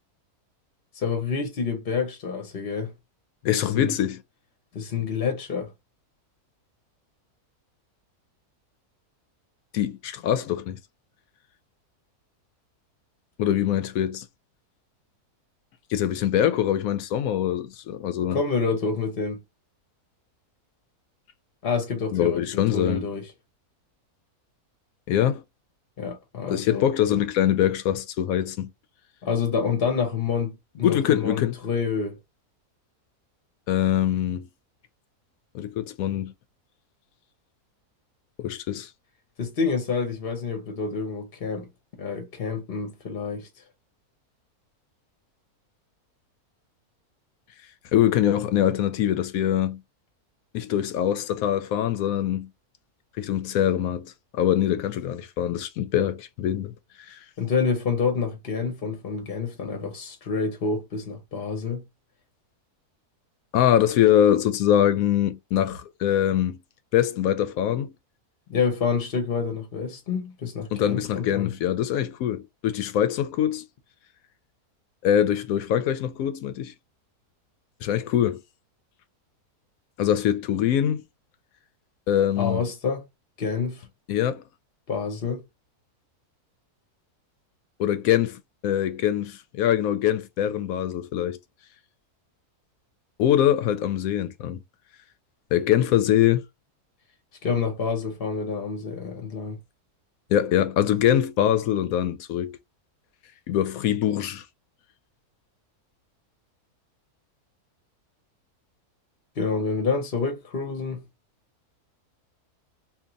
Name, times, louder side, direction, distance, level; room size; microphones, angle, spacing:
voice 1, 0.9-2.9 3.4-3.9 4.7-5.7 18.3-19.4 21.6-23.3 26.0-26.9 29.2-32.2 39.4-41.7 42.0-43.5 57.4-61.8 68.5-71.5 82.4-83.0 83.4-83.8 84.9-85.4 97.4-99.6 109.4-111.0, left 5 dB, 50° left, 0.8 m, -28 dB
voice 2, 3.4-4.2 9.7-10.8 13.4-14.3 15.9-18.4 22.1-23.1 25.1-25.4 26.5-28.7 30.8-31.5 33.7-34.5 35.5-36.3 38.4-38.9 47.9-49.8 50.5-52.5 53.2-56.7 57.1-57.2 63.5-66.6 66.9-67.9 70.7-73.6 75.0-76.7 77.8-78.4 80.0-81.0 82.1-82.6 84.1-84.4 87.8-91.4 93.2-94.6 95.5-96.4 100.3-102.6 103.5-104.4, left 11 dB, 75° left, 1.0 m, -23 dB
2.8 x 2.4 x 3.7 m
omnidirectional pair, 1.6 m